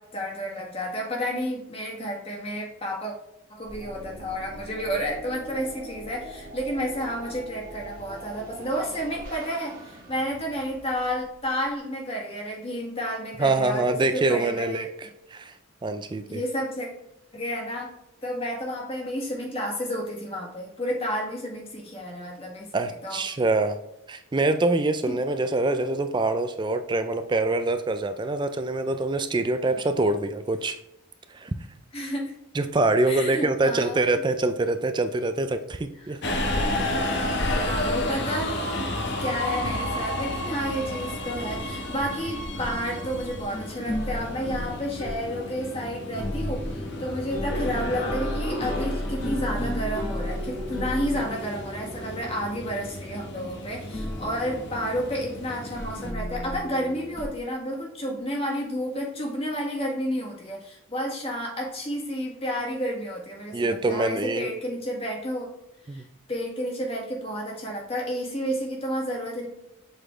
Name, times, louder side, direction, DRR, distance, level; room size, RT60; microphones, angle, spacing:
voice 1, 0.0-3.1 3.5-14.9 16.3-16.9 17.3-18.0 18.2-23.2 25.1-25.2 29.7-29.8 31.9-32.3 33.1-34.0 36.0-36.2 37.0-38.8 39.2-65.5 65.8-69.5, equal, 30° left, -1 dB, 1.7 m, -31 dB
sound 1, 3.6-11.7, right 1 dB, 40° right, 1.8 m, -43 dB
voice 2, 13.4-15.5 15.8-16.4 22.7-23.8 24.1-30.8 31.3-31.5 32.5-36.2 36.6-36.8 63.5-64.5 65.9-66.0, right 2 dB, 20° right, 9 dB, 0.3 m, -25 dB
Subway metro underground, 36.2-56.1, left 1 dB, 55° left, 1.1 m, -32 dB
sound 2, 40.2-57.2, left 1 dB, 80° left, 2.0 m, -35 dB
7.8 x 4.1 x 3.2 m, 0.85 s
head